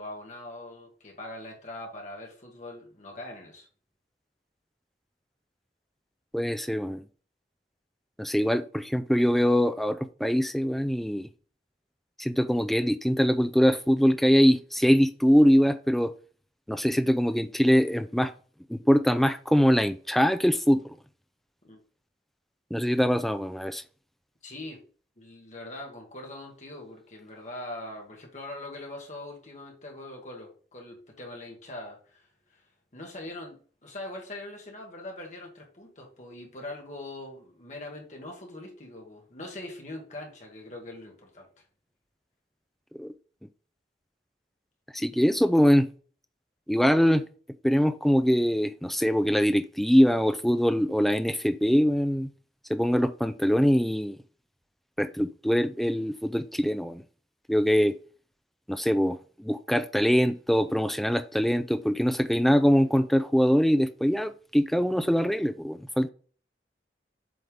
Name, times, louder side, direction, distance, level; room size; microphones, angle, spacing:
voice 1, 0.0-3.7 21.6-21.8 24.4-24.8 25.2-32.6 32.9-41.5, left 1 dB, 40° left, 1.5 m, -42 dB
voice 2, 6.3-7.0 8.2-11.3 12.2-16.1 16.7-18.3 18.7-20.8 22.7-23.8 43.0-43.1 44.9-45.9 46.7-47.2 47.6-52.3 52.7-54.2 55.0-57.0 57.5-58.0 58.7-66.1, equal, ahead, 0.3 m, -23 dB
7.8 x 3.3 x 3.6 m
head